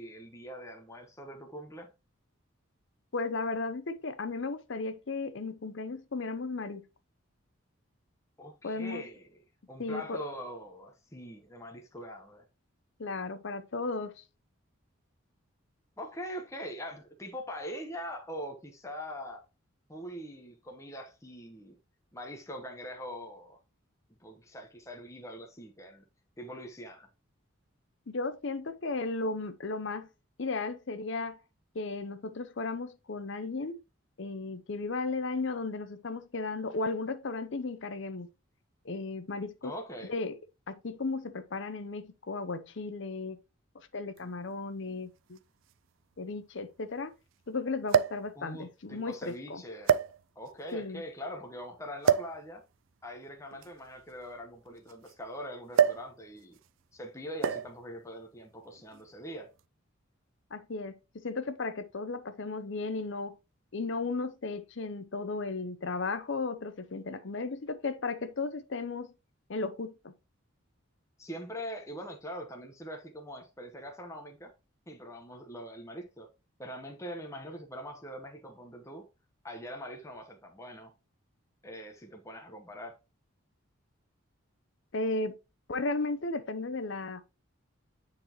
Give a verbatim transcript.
el día de almuerzo de tu cumple? Pues la verdad es de que a mí me gustaría que en mi cumpleaños comiéramos marisco. Ok, Podemos, un sí, po- plato así de marisco grande. claro, para todos. Ok, ok. Ah, ¿tipo paella o quizá full comida así, marisco, cangrejo, tipo quizá, quizá hervido, algo así, que en- tipo Luisiana? Yo siento que lo, lo más ideal sería que nosotros fuéramos con alguien eh, que viva aledaño a donde nos estamos quedando o algún restaurante y que encarguemos eh, mariscos Ok. de aquí como se preparan en México, aguachile, cóctel de camarones, ceviche, etcétera. Yo creo que les va a gustar bastante, Uh, es tipo muy fresco. ceviche. Ok, Sí, ok, claro, porque vamos a estar en la playa. Ahí directamente me imagino que debe haber algún pueblito de pescadores, algún restaurante y se pide y así tampoco hay que perder tiempo cocinando ese día. así es. Yo siento que para que todos la pasemos bien y no, y no unos se echen todo el trabajo, otros se sienten a comer. Yo siento que para que todos estemos en lo justo. Siempre, y bueno, y claro, también sirve así como experiencia gastronómica y probamos lo, el marisco. Pero realmente me imagino que si fuéramos a Ciudad de México, ponte tú, allá el marisco no va a ser tan bueno, eh, si te pones a comparar. Eh, pues realmente depende de la,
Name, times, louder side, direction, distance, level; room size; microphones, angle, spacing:
voice 1, 0.0-1.9 8.4-9.3 9.7-12.4 16.0-19.5 19.9-21.8 22.1-23.6 24.2-26.0 26.4-27.1 39.6-40.1 48.4-50.0 50.3-52.6 53.0-56.6 56.9-59.5 71.2-74.5 74.9-76.3 76.6-79.1 79.4-80.9 81.6-83.0, equal, 15° left, 1.0 m, -43 dB
voice 2, 3.1-6.8 8.6-9.1 9.8-10.2 13.0-14.2 28.1-30.1 30.4-31.4 31.7-33.8 34.2-38.3 38.8-39.7 40.0-40.3 40.7-43.4 43.9-45.4 46.2-47.1 47.5-49.6 50.7-51.0 60.5-63.4 63.7-69.1 69.5-70.1 84.9-85.4 85.7-87.3, left 3 dB, 60° left, 0.6 m, -35 dB
sound 1, 44.2-44.3 45.4-45.5 45.7-45.8 47.9-48.3 49.1-49.3 49.8-50.5 52.0-52.4 53.5-55.1 55.7-56.1 56.4-56.7 57.4-57.8 58.8-59.0, right 7 dB, 70° right, 0.4 m, -27 dB
9.6 x 4.1 x 2.9 m
head